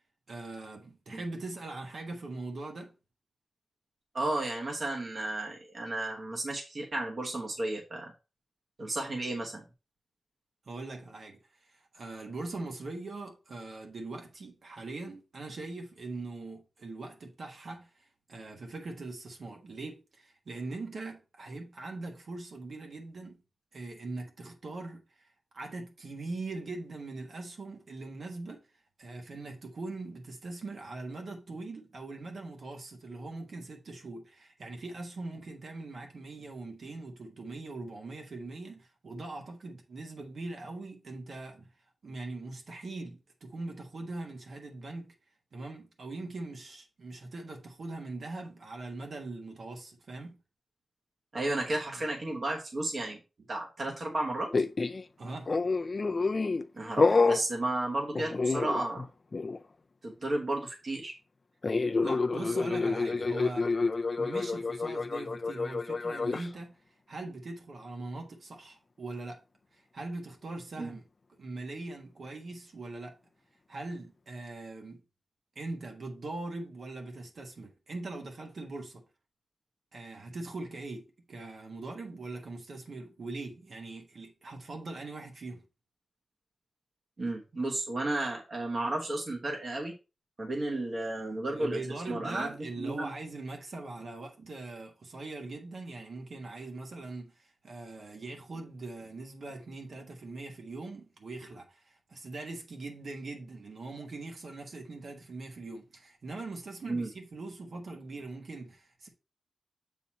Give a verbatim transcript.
أه تحب تسأل عن حاجة في الموضوع ده؟ اه يعني مثلا، آه، انا ما سمعتش كتير عن البورصه المصريه، فتنصحني بايه مثلا؟ هقول لك على حاجة. أه البورصة المصرية أه دلوقتي حاليا أنا شايف إنه الوقت بتاعها أه في فكرة الاستثمار. ليه؟ لأن أنت هيبقى عندك فرصة كبيرة جدا أه إنك تختار عدد كبير جدا من الأسهم اللي مناسبة أه في إنك تكون بتستثمر على المدى الطويل أو المدى المتوسط اللي هو ممكن ست شهور. يعني في أسهم ممكن تعمل معاك مية و200 و300 و400%. وده اعتقد نسبة كبيرة قوي. انت يعني مستحيل تكون بتاخدها من شهادة بنك، تمام؟ او يمكن مش مش هتقدر تاخدها من ذهب على المدى المتوسط، فاهم؟ ايوه، انا كده حرفيا اكني بضاعف فلوسي يعني بتاع ثلاث اربع مرات. اه. يا نهار أبيض. بس ما برضو كده الخساره تتضرب برضو في كتير. لا بص اقول لك على حاجه. هو مش الخساره في دي كتير، هو الفكره ان انت هل بتدخل على مناطق صح ولا لا؟ هل بتختار سهم ماليا كويس ولا لا؟ هل آم، انت بتضارب ولا بتستثمر؟ انت لو دخلت البورصه آه، هتدخل كايه، كمضارب ولا كمستثمر؟ وليه؟ يعني هتفضل انهي واحد فيهم؟ امم بص، وانا آه، ما اعرفش اصلا الفرق قوي ما بين المضاربه اللي بيضارب والاستثمار. انا ده عارف اللي هو إن- عايز المكسب على وقت آه، قصير جدا. يعني ممكن عايز مثلا آه، ياخد آه، نسبة اتنين تلاتة في المية في المية في اليوم ويخلع. بس ده ريسكي جدا جدا، لان هو ممكن يخسر نفس ال اتنين تلاتة في المية في المية في اليوم. انما المستثمر مم. بيسيب فلوسه فترة كبيرة، ممكن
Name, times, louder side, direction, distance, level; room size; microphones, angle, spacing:
voice 1, 0.3-2.9 10.6-23.4 23.7-25.2 25.5-28.6 29.0-41.7 42.0-45.1 45.5-50.4 55.2-55.5 62.0-63.7 64.2-66.8 67.1-69.4 69.7-71.0 71.4-73.2 73.7-75.0 75.5-79.0 79.9-85.6 91.5-109.1, right 2 dB, 60° right, 1.5 m, -41 dB
voice 2, 4.1-8.1 8.8-9.6 51.3-53.2 53.5-54.5 56.8-59.1 60.0-61.1 70.8-70.9 87.2-89.9 90.4-91.8 92.1-92.5 92.8-93.1 106.9-107.1, right 2 dB, 45° right, 1.3 m, -33 dB
sound 1, 54.5-55.0 55.5-56.7 57.0-57.4 58.2-59.1 59.3-59.6 61.6-66.5, left 3 dB, 35° left, 0.4 m, -28 dB
7.4 x 4.1 x 4.2 m
wide cardioid pair, 145°, 0 cm